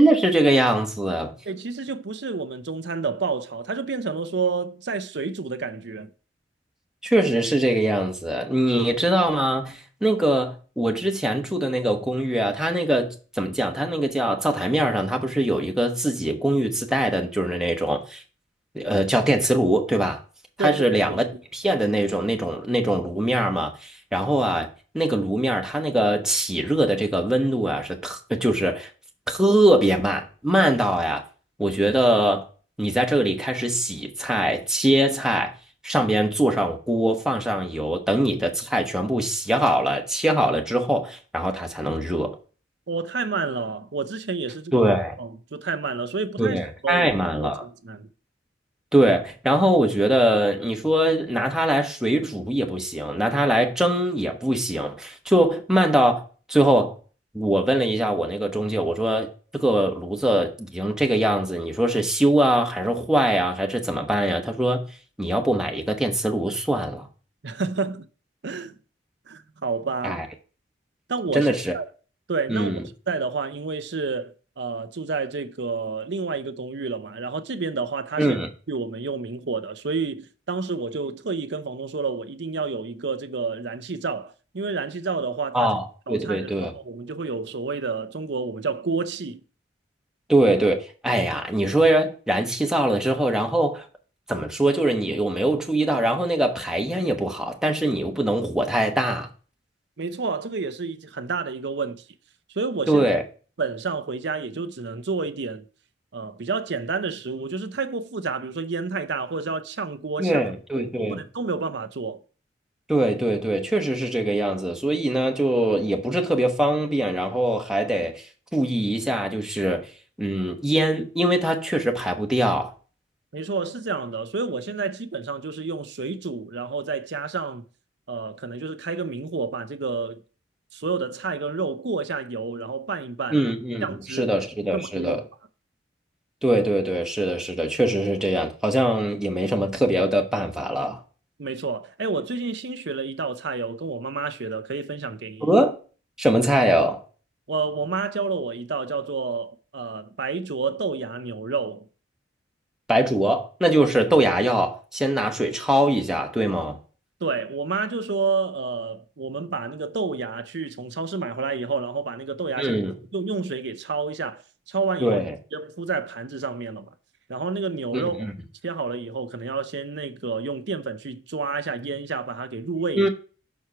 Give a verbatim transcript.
真的是这个样子。哎，其实就不是我们中餐的爆炒，它就变成了说在水煮的感觉。确实是这个样子，你知道吗？那个我之前住的那个公寓啊，它那个怎么讲？它那个叫灶台面儿上，它不是有一个自己公寓自带的，就是那种，呃，叫电磁炉，对吧？它对，是两个铁片的那种、那种、那种炉面儿嘛。然后啊，那个炉面儿它那个起热的这个温度啊，是特就是特别慢，慢到呀，我觉得你在这里开始洗菜、切菜。上边做上锅，放上油，等你的菜全部洗好了、切好了之后，然后它才能热。我太慢了，我之前也是这个状对况，就太慢了，所以不太适对，合我太们做中慢了。餐。对，然后我觉得你说拿它来水煮也不行，拿它来蒸也不行，就慢到最后，我问了一下我那个中介，我说这个炉子已经这个样子，你说是修啊，还是坏呀，还是怎么办呀？他说你要不买一个电磁炉算了。好吧，哎，但我现在真的是。对，那我现嗯在的话，因为是呃住在这个另外一个公寓了嘛，然后这边的话它是嗯与我们用明火的，所以当时我就特意跟房东说了，我一定要有一个这个燃气灶，因为燃气灶的话，它在哦，对炒菜的时候，对对我们就会有所谓的中国我们叫锅气。对对，哎呀，你说燃气灶了之后，然后怎么说？就是你有没有注意到？然后那个排烟也不好，但是你又不能火太大。没错，这个也是一很大的一个问题，所以我现在基对本上回家也就只能做一点呃比较简单的食物，就是太过复杂，比如说烟太大，或者是要炝锅炝对对我不对。能都没有办法做。对对对，确实是这个样子，所以呢，就也不是特别方便，然后还得注意一下，就是嗯烟，因为它确实排不掉。没错，是这样的，所以我现在基本上就是用水煮，然后再加上呃可能就是开个明火，把这个所有的菜跟肉过一下油，然后拌一拌，嗯嗯，是酱汁的，是的，这么就用。是的。对对对，是的，是的，确实是这样，好像也没什么特别的办法了。没错，哎，我最近新学了一道菜哟，跟我妈妈学的，可以分享给你。呃，什么菜哟？我我妈教了我一道叫做呃白灼豆芽牛肉。白灼，那就是豆芽要先拿水焯一下，对吗？对，我妈就说，呃，我们把那个豆芽去从超市买回来以后，然后把那个豆芽先嗯，用用水给焯一下，焯完以后直对，接铺在盘子上面了嘛。然后那个牛肉嗯嗯切好了以后，可能要先那个用淀粉去抓一下、腌一下，把它给入味一下。嗯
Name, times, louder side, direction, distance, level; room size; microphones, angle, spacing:
voice 1, 0.0-1.3 7.0-18.2 18.7-20.2 20.6-21.3 21.5-24.7 24.9-28.9 29.3-31.2 31.6-32.5 32.8-35.5 35.8-42.4 44.7-45.1 46.4-47.6 48.9-56.2 56.5-56.9 57.3-59.3 59.5-64.9 65.2-67.1 70.0-70.3 71.3-71.7 72.5-72.8 78.2-78.5 85.5-86.7 90.3-93.9 94.3-99.3 102.9-103.2 110.2-111.2 112.9-118.2 118.5-119.9 120.2-122.7 133.3-135.2 136.4-141.0 145.4-145.8 146.2-147.0 152.9-156.8 162.6-162.9 165.0-165.3 167.9-168.3 173.0-173.1, right 1 dB, 5° right, 1.1 m, -22 dB
voice 2, 1.5-6.1 20.6-21.2 42.9-44.8 45.2-46.6 46.8-47.1 47.4-48.1 67.4-68.1 68.4-68.8 69.3-70.2 71.1-71.9 72.3-78.4 78.7-85.8 86.1-89.4 100.0-102.0 102.5-103.1 103.6-105.6 106.1-110.4 110.8-112.2 123.3-127.6 128.1-130.2 130.7-133.4 133.8-134.3 134.7-135.2 141.4-145.5 147.5-151.9 157.2-162.8 163.1-164.4 164.7-165.2 165.5-166.9 167.3-168.2 168.6-173.1, right 4 dB, 65° right, 0.7 m, -29 dB
6.3 x 4.6 x 5.7 m
head